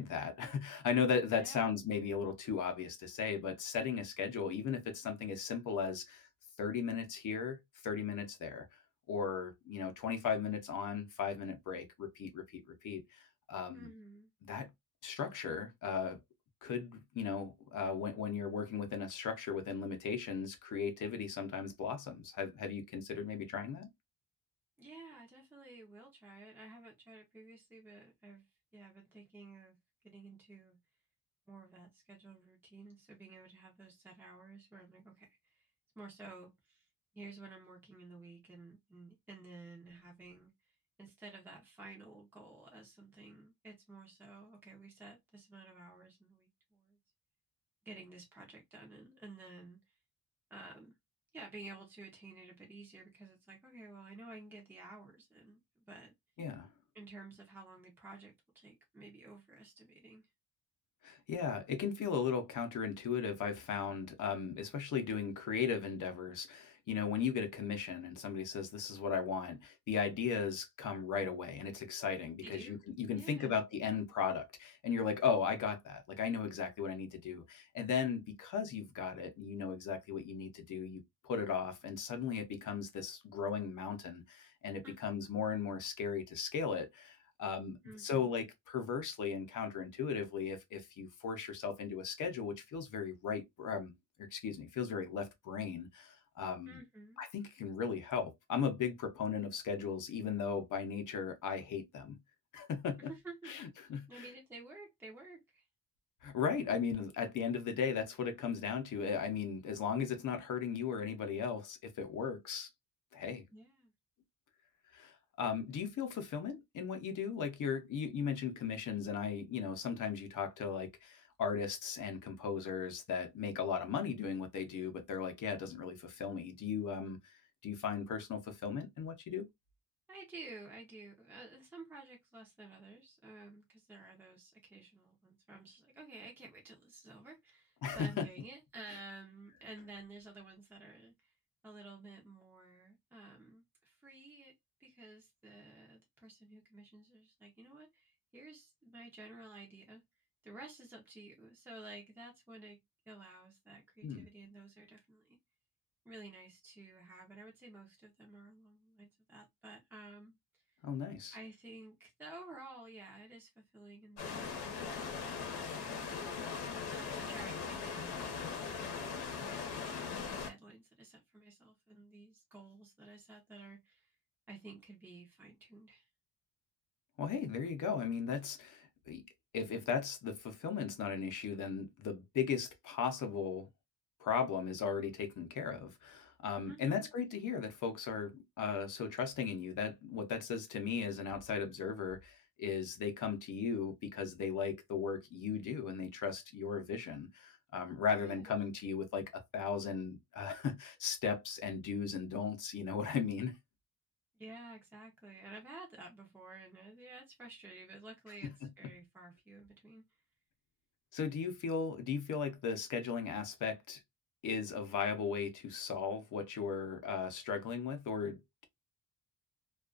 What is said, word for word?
that. I know that that Yeah. sounds maybe a little too obvious to say, but setting a schedule, even if it's something as simple as thirty minutes here, thirty minutes there, or, you know, twenty-five minutes on, five minute break, repeat, repeat, repeat. Um, Mhm. that structure uh, could, you know, uh, when, when you're working within a structure within limitations, creativity sometimes blossoms. Have, have you considered maybe trying that? Yeah, I definitely will try it. I haven't tried it previously, but I've yeah, I've been thinking of getting into more of that scheduled routine. So being able to have those set hours where I'm like, okay, it's more so here's when I'm working in the week and and, and then having instead of that final goal as something, it's more so, okay, we set this amount of hours in the week towards getting this project done and and then um yeah, being able to attain it a bit easier because it's like, okay, well, I know I can get the hours in, but Yeah. in terms of how long the project will take, maybe overestimating. Yeah, it can feel a little counterintuitive, I've found, um, especially doing creative endeavors. You know, when you get a commission and somebody says, "This is what I want," the ideas come right away, and it's exciting They because you do. can you can think Yeah. about the end product, and you're like, "Oh, I got that. Like, I know exactly what I need to do." And then because you've got it, and you know exactly what you need to do, you put it off, and suddenly it becomes this growing mountain, and it becomes more and more scary to scale it. Um, so, Mm-hmm. like, perversely and counterintuitively, if if you force yourself into a schedule which feels very right, um, or excuse me, feels very left brain, um, Mm-hmm. I think it can really help. I'm a big proponent of schedules, even though by nature I hate them. I mean, if they work, they work. Right. I mean, at the end of the day, that's what it comes down to. Eh, I mean, as long as it's not hurting you or anybody else, if it works, hey. Yeah. Um, do you feel fulfillment in what you do? Like you're you you mentioned commissions and I, you know, sometimes you talk to like artists and composers that make a lot of money doing what they do, but they're like, yeah, it doesn't really fulfill me. Do you um do you find personal fulfillment in what you do? I do, I do. Uh, some projects less than others, um, because there are those occasional ones where I'm just like, okay, I can't wait till this is over, but I'm doing it. Um, and then there's other ones that are a little bit more um free because the the person who commissions is just like, you know what? Here's my general idea. The rest is up to you. So like that's when it allows that Hmm. creativity, and those are definitely really nice to have, and I would say most of them are along the lines of that. But um, Oh, nice. I think that overall, yeah, it is fulfilling in the sense that I try to meet these deadlines that I set for myself and these goals that I set that are, I think, could be fine tuned. Well, hey, there you go. I mean, that's if if that's the fulfillment's not an issue, then the biggest possible problem is already taken care of. Um, and that's Hmm. great to hear that folks are uh, so trusting in you. That what that says to me as an outside observer is they come to you because they like the work you do and they trust your vision. Um, rather than Yeah. coming to you with like a thousand uh, steps and do's and don'ts, you know what I mean? Yeah, exactly. And I've had that before, and uh, yeah, it's frustrating, but luckily it's very far few in between. So do you feel do you feel like the scheduling aspect is a viable way to solve what you're, uh, struggling with? Or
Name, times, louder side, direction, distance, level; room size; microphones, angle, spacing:
voice 1, 0.0-6.3 6.6-7.6 7.8-8.7 9.1-13.9 14.5-14.7 15.0-16.2 16.6-23.9 56.4-56.7 61.0-93.9 94.2-96.8 97.2-102.2 102.5-103.1 103.5-104.3 106.2-112.7 113.1-113.4 114.9-127.3 127.6-129.5 137.8-138.3 154.0-154.2 160.8-161.4 177.2-179.2 179.5-183.7 184.2-203.5 208.4-208.5 211.1-214.0 214.4-218.7, left 6 dB, 55° left, 0.6 m, -37 dB
voice 2, 1.4-1.7 13.7-14.3 24.8-28.4 28.7-29.8 30.0-30.8 31.5-35.7 36.0-36.8 37.1-40.5 41.0-47.0 47.9-49.8 50.5-50.9 51.3-56.1 56.9-60.3 72.4-72.8 73.1-73.6 84.8-85.0 87.8-88.4 96.7-97.2 103.0-103.6 104.1-105.6 113.5-113.9 130.1-141.3 141.6-144.5 144.8-150.0 150.4-152.8 153.1-155.4 156.0-160.4 161.3-166.1 166.9-169.4 169.9-174.1 174.5-176.1 186.7-187.1 198.2-198.6 204.3-208.5 208.8-210.0, right 2 dB, 5° right, 0.5 m, -53 dB
sound 1, 164.2-170.5, left 5 dB, 90° left, 0.8 m, -40 dB
2.4 x 2.3 x 2.3 m
wide cardioid pair, 170°, 39 cm